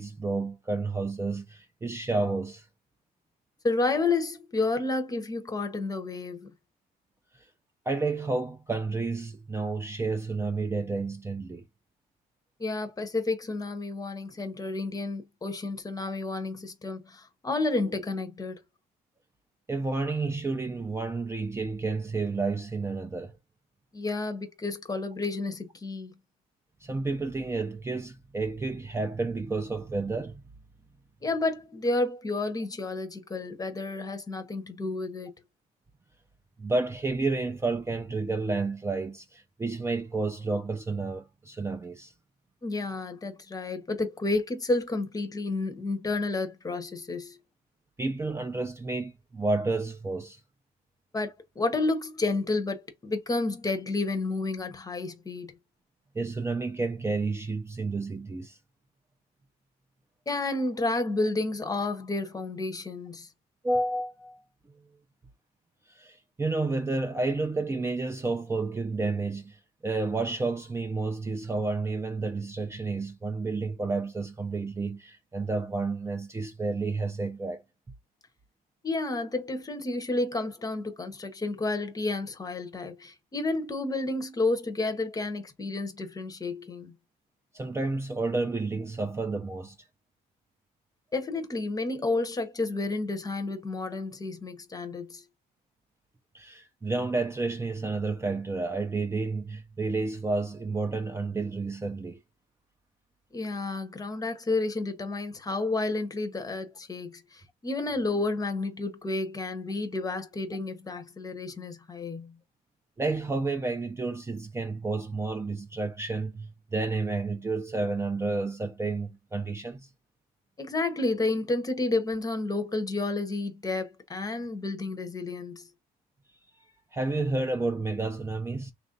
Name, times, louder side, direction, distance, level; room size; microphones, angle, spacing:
voice 1, 0.0-2.7 7.9-11.6 19.7-23.4 26.8-30.4 36.6-42.1 48.0-50.4 56.1-58.6 63.6-64.4 65.9-77.6 87.5-89.8 96.3-102.2 113.0-119.9 126.9-128.7, right 3 dB, 15° right, 0.5 m, -30 dB
voice 2, 3.6-6.5 12.6-18.6 23.9-26.1 31.2-35.3 42.6-47.4 51.1-55.5 60.3-63.3 78.8-86.9 91.1-95.2 103.3-112.3 120.6-125.7, left 3 dB, 20° left, 0.8 m, -31 dB
3.2 x 2.5 x 3.8 m
cardioid pair, 110°, 17 cm